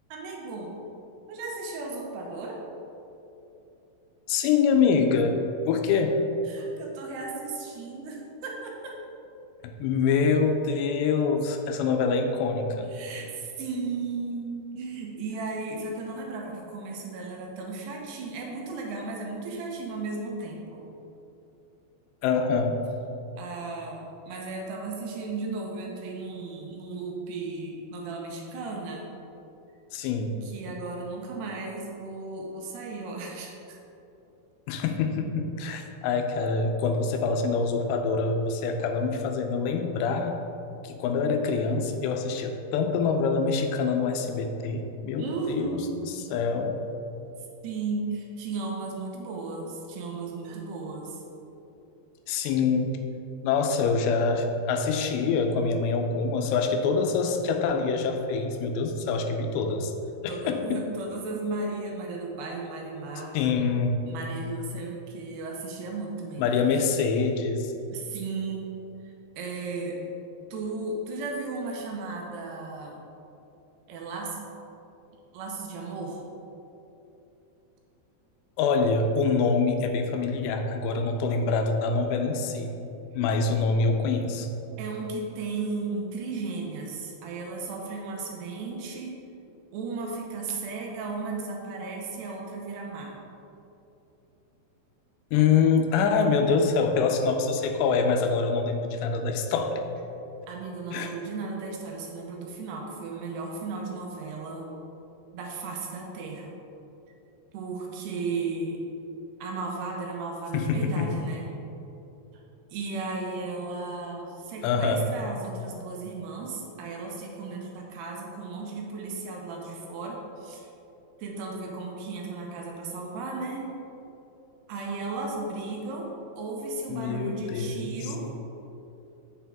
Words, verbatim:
Amigo, eu já assisti ao Usurpador? Sim, amiga. Por quê? Que eu tô reassistindo. Meu Deus, essa novela é icônica. Sim! E aí, só que eu não lembrava que o começo dela era tão chatinho. É muito legal, mas é muito chatinho ao mesmo tempo. Aham. Ah, mas aí eu tava assistindo de novo. Eu entrei num, num loop novela mexicana Sim. que agora eu nunca mais vou, vou sair, ó. Ai, cara, quando você fala assim da Usurpadora, você acaba me fazendo lembrar que quando eu era criança, eu assistia tanta novela mexicana no S B T. Meu Deus do Uhum. céu. Sim, tinha umas muito boas. Tinha umas muito boas. Sim. Nossa, eu já assistia com a minha mãe algumas. Eu acho que todas as que a Thalia já fez. Meu Deus do céu, acho que vi todas. Todas, todas as Maria, Maria do Bairro, Marimar, Sim. Maria não sei o que, eu assistia muito também. Maria Mercedes. Sim, é, tu, tu já viu uma chamada é, Laço- Laços de Amor? Olha, o nome é bem familiar. Agora eu não tô lembrado da novela em si, mas o nome eu conheço. É um que tem trigêmeas. Aí elas sofrem um acidente, uma fica cega, uma desaparece e a outra vira má. Hum, ah, meu Deus do céu, pela sinopse eu sei qual é, mas agora eu não lembro de nada da história. Amigo, eu não lembro de nada da história, eu só lembro do final, que foi o melhor final de novela da face da Terra. Porque a malvada era malvada de verdade, né? E aí ela Aham. sequestra as outras duas irmãs, aí elas ficam dentro da casa com um monte de policial do lado de fora, tentando ver como que entra na casa pra salvar, né? Aí elas brigam, ouve-se o barulho Meu de Deus. tiro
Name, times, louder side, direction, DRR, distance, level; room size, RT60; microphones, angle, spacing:
voice 1, 0.1-0.7 1.3-2.7 6.5-9.0 12.8-20.9 23.4-29.1 30.4-33.8 45.2-45.9 47.6-51.2 60.3-63.4 64.1-66.4 67.9-68.7 69.0-70.0 70.5-73.0 73.9-74.5 75.3-76.2 84.8-89.2 89.7-93.2 100.5-104.7 105.3-106.5 107.5-108.8 109.4-111.5 112.7-120.7 121.2-123.7 124.7-128.3, right 3 dB, 80° right, 0 dB, 2.7 m, -35 dB
voice 2, 4.3-5.4 5.7-6.2 9.6-12.9 22.2-22.8 29.9-30.4 34.7-40.3 40.8-46.8 52.3-53.0 53.4-59.9 60.2-60.8 63.3-64.1 66.4-67.7 78.6-82.8 83.1-84.5 95.3-99.8 100.9-101.1 110.5-111.0 114.6-115.0 126.9-128.1, left 5 dB, 85° left, 5 dB, 2.7 m, -25 dB
8.8 x 6.0 x 3.5 m, 2.9 s
omnidirectional pair, 5.1 m